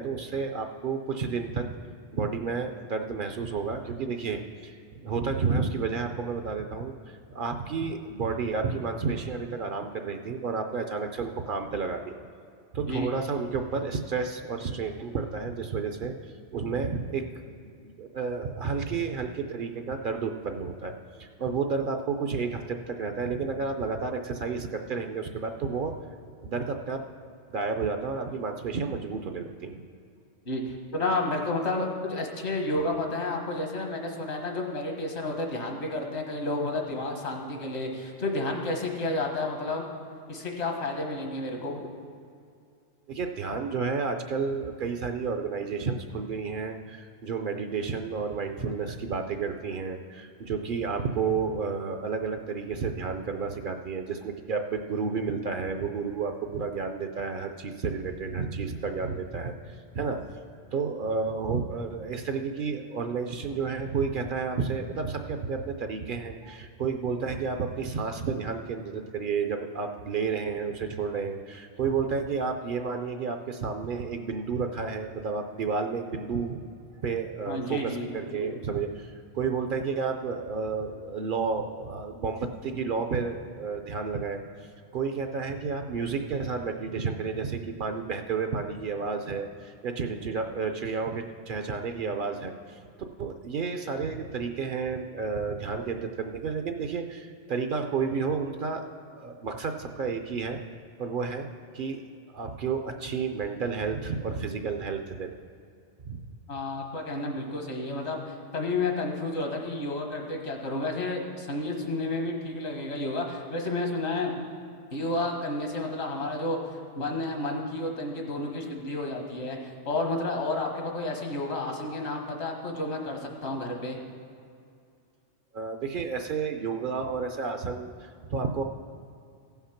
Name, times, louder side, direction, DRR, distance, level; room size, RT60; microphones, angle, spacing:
voice 1, 0.0-1.8 2.1-12.2 12.7-20.9 21.2-25.9 26.4-27.0 27.5-29.8 43.1-60.3 60.7-76.6 77.0-84.4 84.9-92.8 93.2-98.8 99.1-100.6 101.0-101.5 101.7-102.0 102.3-105.4 106.0-106.2 125.5-128.6, right 5 dB, 55° right, 6 dB, 0.7 m, -31 dB
voice 2, 30.5-39.9 40.3-41.9 77.4-78.5 106.5-114.3 114.9-116.6 117.0-124.0, left 2 dB, 75° left, 2 dB, 1.7 m, -31 dB
15.0 x 5.8 x 5.7 m, 2.3 s
omnidirectional pair, 1.1 m